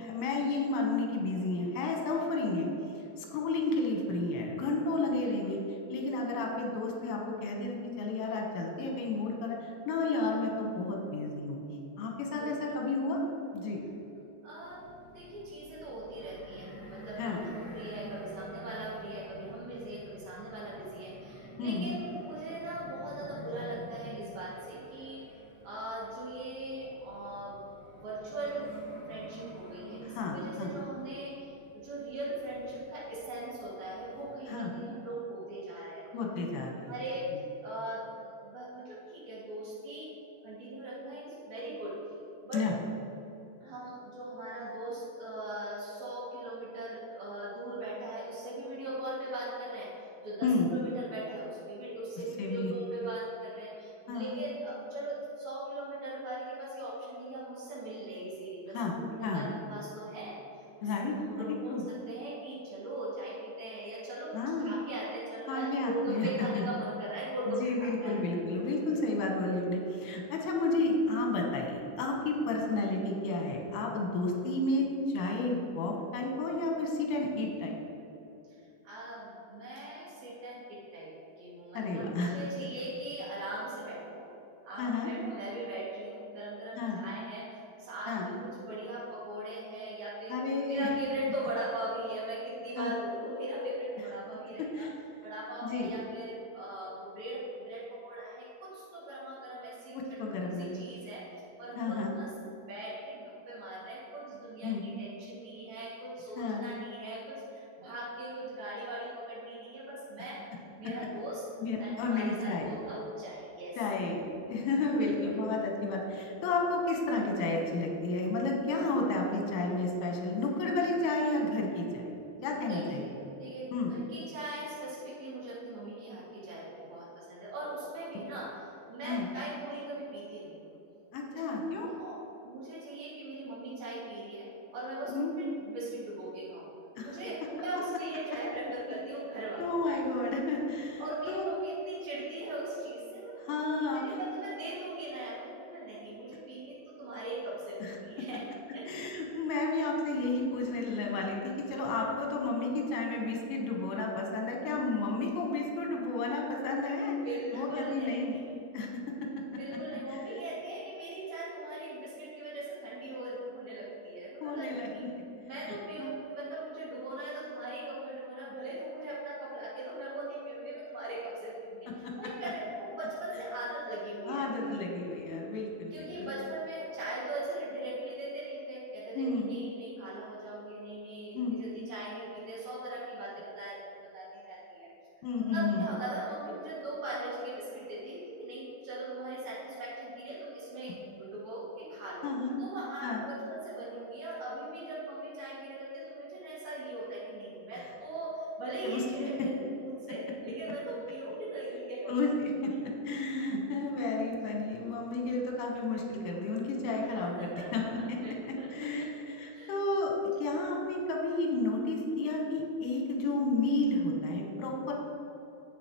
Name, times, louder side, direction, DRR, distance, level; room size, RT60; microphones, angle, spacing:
voice 1, 0.0-2.7 3.2-5.6 5.9-9.6 9.9-11.6 12.0-13.2 13.5-13.8 17.2-17.4 21.6-21.9 30.0-30.7 34.5-34.7 36.1-36.9 42.5-42.7 50.4-50.7 52.4-52.7 54.1-54.4 58.7-59.0 59.2-59.5 60.8-61.8 64.3-64.7 65.5-66.3 66.5-66.7 67.5-77.7 81.8-82.3 84.8-85.1 86.8-87.0 88.1-88.3 90.3-90.9 92.8-92.9 94.6-94.9 95.6-95.9 99.9-100.8 101.8-102.2 104.6-104.8 106.4-106.7 111.6-112.7 113.8-122.1 122.4-123.1 123.7-123.9 129.0-129.3 131.1-131.9 135.1-135.3 137.0-137.2 139.6-141.0 141.3-141.5 143.4-144.0 147.8-148.3 148.9-157.2 157.5-158.4 158.7-159.0 160.1-160.2 164.4-165.1 165.7-166.1 172.0-172.1 174.3-176.3 179.2-179.5 181.3-181.6 185.2-185.8 192.2-192.6 193.0-193.2 198.8-199.3 202.1-208.2 208.5-210.1 210.4-214.9, left 3 dB, 85° left, 1 dB, 3.6 m, -32 dB
voice 2, 5.1-5.6 12.2-12.7 14.4-25.3 25.6-27.6 28.0-28.7 29.1-36.0 36.9-37.3 37.6-40.1 40.4-42.0 42.4-42.7 43.6-61.8 62.1-68.4 78.8-81.1 81.4-84.2 84.6-90.3 90.7-94.9 95.2-99.9 100.4-101.2 101.6-110.4 110.8-111.4 111.8-113.8 115.0-115.4 122.4-123.1 123.4-128.5 128.9-130.7 131.3-131.4 131.8-132.2 132.4-134.5 134.7-136.7 137.0-139.7 141.0-143.7 144.0-148.4 148.7-148.8 151.9-152.0 157.2-158.6 159.5-165.0 165.4-174.8 175.9-184.9 185.5-192.3 192.6-202.1 207.0-207.7 208.0-209.1 209.5-209.7, right 1 dB, 60° right, -8 dB, 3.5 m, -40 dB
sound 1, 14.6-34.4, equal, 65° left, 1.3 m, -49 dB
11.0 x 7.8 x 3.0 m, 3.0 s
omnidirectional pair, 5.5 m